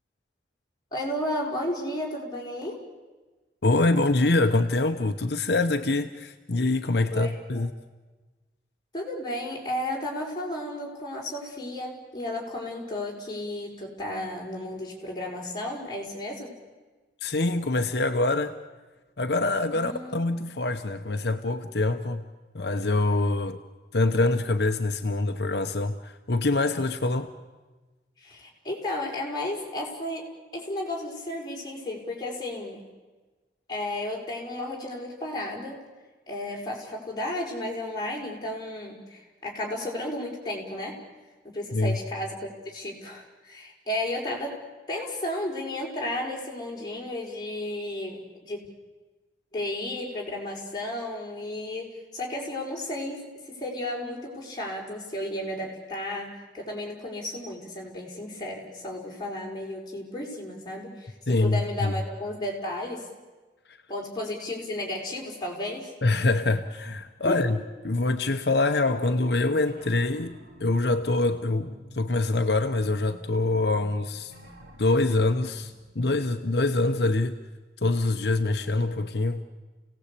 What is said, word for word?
Oi, Luan, bom dia, tudo bem aí? Oi, bom dia, quanto tempo? Tudo certo aqui? E aí, como é que tá? as Oi. coisas? Tudo bem, é, eu tava falando com a Sofia e ela comentou que tu tá no mundo de programação, é isso mesmo? Sim, comecei agora. Agora, agora não tá Hum, muito forte, né? Comecei há pouco tempo, mas eu tô entrando de cabeça nesse mundo da programação. O que mais que ela te falou? Então, é mais essa, esse negócio de serviço em si, porque assim, é, eu tenho uma rotina muito parada, é, faço faculdade, mas é online, então acaba sobrando muito tempo, né? Não preciso sair de Sim. casa, coisa do tipo. É, e eu tava pensando em entrar nesse mundinho de, de T I, programação, e só que assim, eu não sei se seria muito puxado, se eu iria me adaptar, porque eu também não conheço muito, sendo bem sincera, só ouvi falar meio que por cima, sabe? Se puder Sim. me dar mais alguns detalhes, pontos positivos e negativos, talvez. Olha, eu vou te falar a real. Quando eu entrei, eu já tô, eu tô começando agora, mas eu já tô há uns dois anos, dois, dois anos ali, todos os dias mexendo um pouquinho.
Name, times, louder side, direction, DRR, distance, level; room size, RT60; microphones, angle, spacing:
voice 1, 0.9-2.8 7.1-7.7 8.9-16.5 19.7-20.2 28.2-32.9 33.7-35.8 36.3-41.0 41.4-44.6 44.9-48.7 49.5-63.1 63.9-65.9 67.2-67.4, left 1 dB, 25° left, -3 dB, 5.2 m, -33 dB
voice 2, 3.6-7.7 17.2-18.6 19.2-22.2 22.5-23.6 23.9-27.3 41.7-42.0 61.3-61.9 66.0-67.6 67.8-74.3 74.8-77.4 77.8-79.4, left 2 dB, 75° left, 6 dB, 1.0 m, -25 dB
sound 1, 69.6-75.7, equal, 65° right, 5.6 m, -50 dB
29.0 x 18.0 x 8.4 m, 1.3 s
head